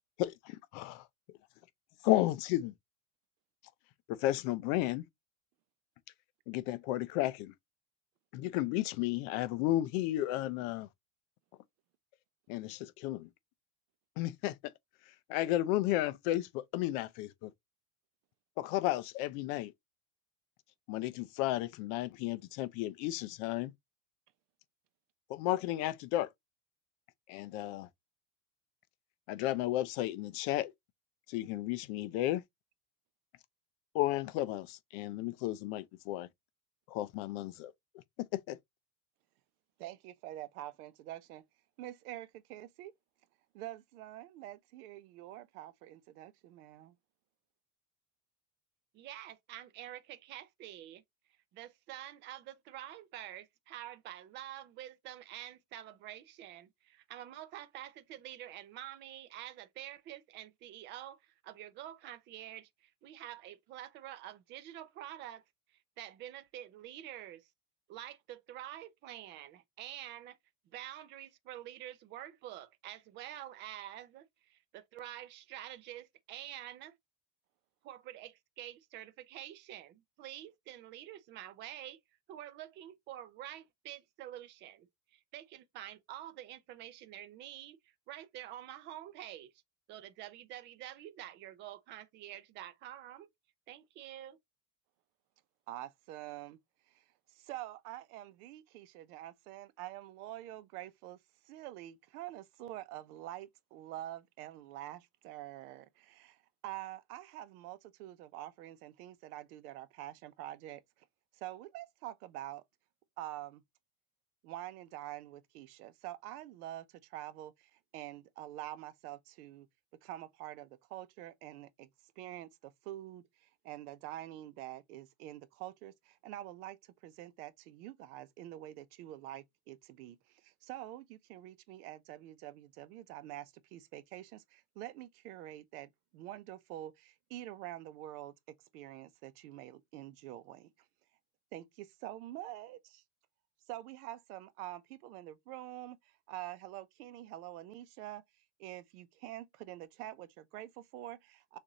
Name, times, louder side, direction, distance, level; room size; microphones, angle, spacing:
voice 1, 0.2-1.1 2.0-2.7 4.1-5.1 6.5-7.5 8.3-10.9 12.5-13.3 14.2-14.6 15.3-17.5 18.6-19.7 20.9-23.7 25.3-26.3 27.3-27.9 29.3-30.7 31.3-32.4 33.9-36.3 36.9-38.0 38.3-38.6, left 15 dB, 45° left, 0.4 m, -33 dB
voice 2, 39.8-41.4 41.8-42.9 43.5-47.0 95.7-96.6 96.9-97.0 97.3-101.2 101.4-110.8 111.3-112.6 113.2-113.6 114.4-119.7 120.0-138.3 138.7-140.7 141.5-143.0 143.7-148.2 148.6-151.6, right 14 dB, 85° right, 0.8 m, -46 dB
voice 3, 48.9-51.0 51.5-65.4 66.0-67.5 67.9-70.4 70.7-77.0 77.8-82.0 82.3-84.9 85.1-87.8 88.1-89.5 89.9-93.3 93.7-94.4, right 12 dB, 25° right, 0.4 m, -47 dB
6.6 x 2.6 x 2.9 m
cardioid pair, 165°, 44 cm